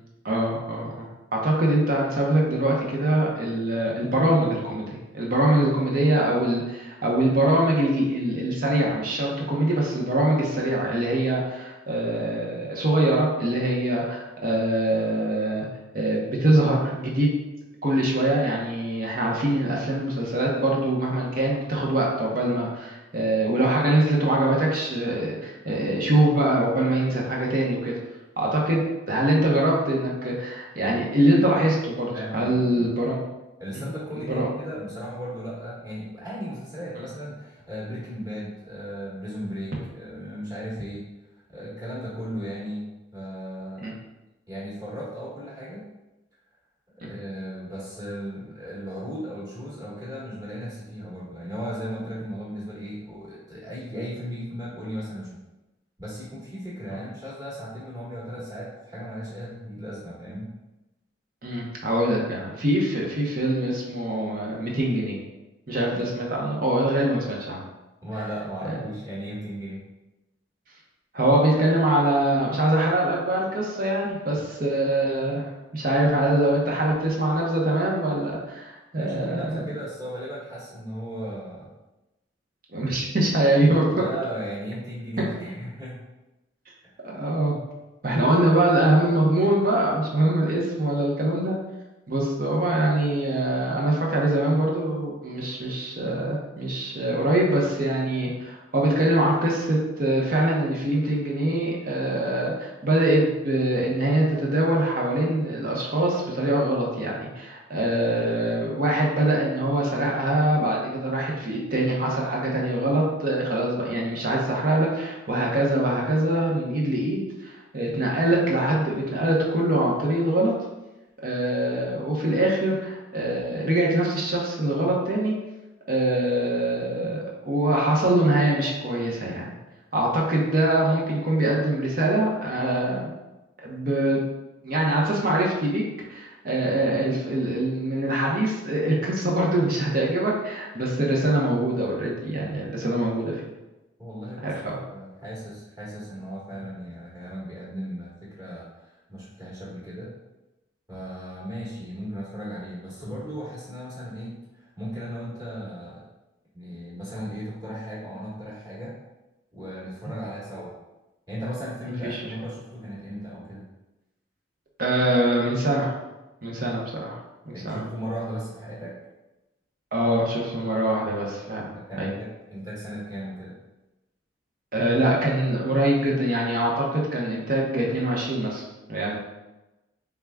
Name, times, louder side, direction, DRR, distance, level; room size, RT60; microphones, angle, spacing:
voice 1, 0.2-1.1 1.3-4.9 5.1-15.7 15.9-17.3 17.8-27.9 28.4-33.2 33.7-33.8 34.3-34.5 37.0-37.1 43.8-43.9 47.0-47.1 61.4-65.2 65.7-67.6 68.7-68.8 71.1-79.7 82.7-83.9 85.2-85.3 87.0-87.6 88.0-91.6 92.1-120.5 121.2-125.3 125.9-129.5 129.9-133.1 133.6-134.2 134.6-135.8 136.1-143.4 144.4-144.8 161.8-162.2 164.8-165.9 166.4-167.2 167.5-167.8 169.9-172.1 174.7-178.6 178.9-179.2, right 1 dB, 50° right, -2 dB, 0.8 m, -23 dB
voice 2, 32.1-32.9 33.6-41.1 41.5-43.9 44.5-45.9 47.0-55.4 56.0-60.5 65.9-66.0 68.0-69.8 78.9-81.7 84.0-86.0 144.0-144.5 144.9-150.1 150.9-156.0 156.5-158.9 159.5-160.7 161.3-163.6 167.5-168.9 171.7-173.5, equal, 20° right, -8 dB, 1.4 m, -36 dB
4.7 x 3.5 x 2.3 m, 1.0 s
head